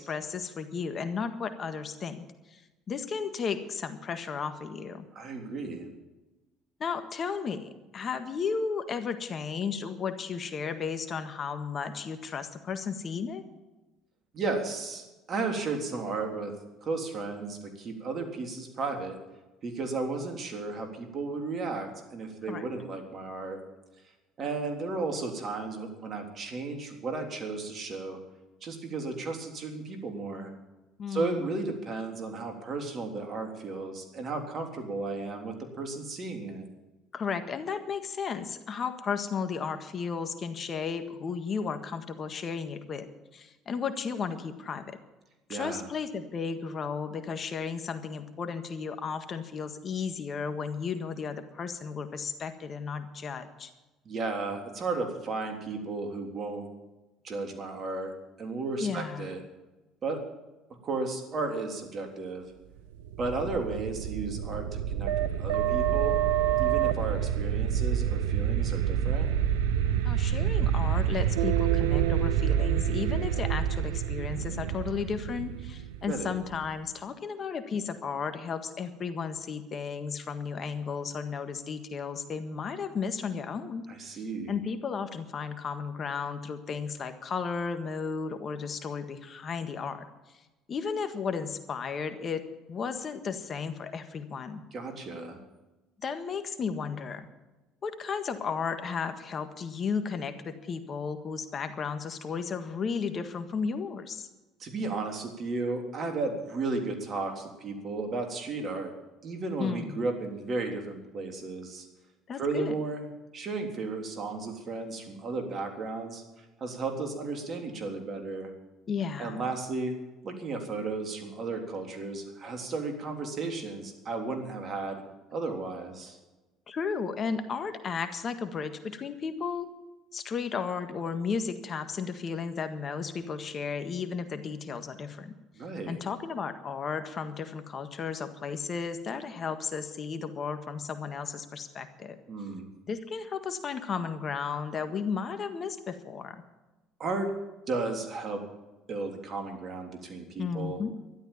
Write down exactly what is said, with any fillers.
expresses for you and not what others think. This can take some pressure off of you. I agree. Now, tell me, have you ever changed what you share based on how much you trust the person seeing it? Yes, I have shared some art with close friends, but keep other pieces private because I wasn't sure how people would react and if they Correct. wouldn't like my art. And there are also times when when I've changed what I chose to show just because I trusted certain people more. So it really Hmm. depends on how personal the art feels and how comfortable I am with the person seeing it. Correct. And that makes sense. How personal the art feels can shape who you are comfortable sharing it with and what you want to keep private. Trust Yeah, plays a big role because sharing something important to you often feels easier when you know the other person will respect it and not judge. yeah, it's hard to find people who won't judge my art and will respect Yeah. it. But of course, art is subjective. But other ways to use art to connect with other people, even if our experiences or feelings are different. Now, sharing art lets people connect over feelings, even if their actual experiences are totally different. And Get it? sometimes talking about a piece of art helps everyone see things from new angles or notice details they might have missed on their own. I And see. people often find common ground through things like color, mood, or the story behind the art, even if what inspired it wasn't the same for everyone. Gotcha. That makes me wonder, what kinds of art have helped you connect with people whose backgrounds or stories are really different from yours? To be honest with you, I've had really good talks with people about street art, even when we grew Hmm, up in very different places. that's good. Furthermore, sharing favorite songs with friends from other backgrounds has helped us understand each other better. And Yeah. lastly, looking at photos from other cultures has started conversations I wouldn't have had otherwise. True, and art acts like a bridge between people. Street art or music taps into feelings that most people share, even if the details are different. And Right. talking about art from different cultures or places, that helps us see the world from someone else's perspective. Hmm. This can help us find common ground that we might have missed before. Art does help build common ground between people. Hmm.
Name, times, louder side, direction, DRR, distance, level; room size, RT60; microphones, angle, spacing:
voice 1, 0.0-2.3 2.5-2.6 2.9-5.1 6.8-13.4 22.5-22.6 31.0-31.6 37.1-43.1 43.3-45.0 45.5-53.7 58.8-59.4 70.0-90.0 90.7-92.4 92.7-94.6 96.0-97.3 97.8-104.3 109.6-110.0 112.3-112.7 118.9-119.4 126.7-129.7 130.1-135.3 135.9-142.2 142.9-146.4 150.4-150.9, left 5 dB, 45° left, 9 dB, 1.6 m, -34 dB
voice 2, 5.2-5.9 14.3-16.5 16.8-19.2 19.6-23.6 24.4-28.2 28.6-30.5 31.1-36.7 45.5-45.9 54.1-56.7 57.2-58.1 58.4-59.4 60.0-60.2 60.8-62.4 63.2-66.2 66.6-69.3 76.1-76.4 83.9-84.5 94.7-95.4 104.6-108.9 109.2-111.9 112.4-113.1 113.3-116.2 116.6-118.5 119.2-120.0 120.2-125.0 125.3-126.2 135.5-136.0 142.3-142.7 147.0-147.3 147.7-148.4 148.9-150.8, right 3 dB, 45° right, 4 dB, 3.4 m, -34 dB
sound 1, 63.0-76.7, right 10 dB, 80° right, 0.7 m, -27 dB
13.0 x 12.0 x 7.3 m, 1.1 s
hypercardioid pair, 65°, 0 cm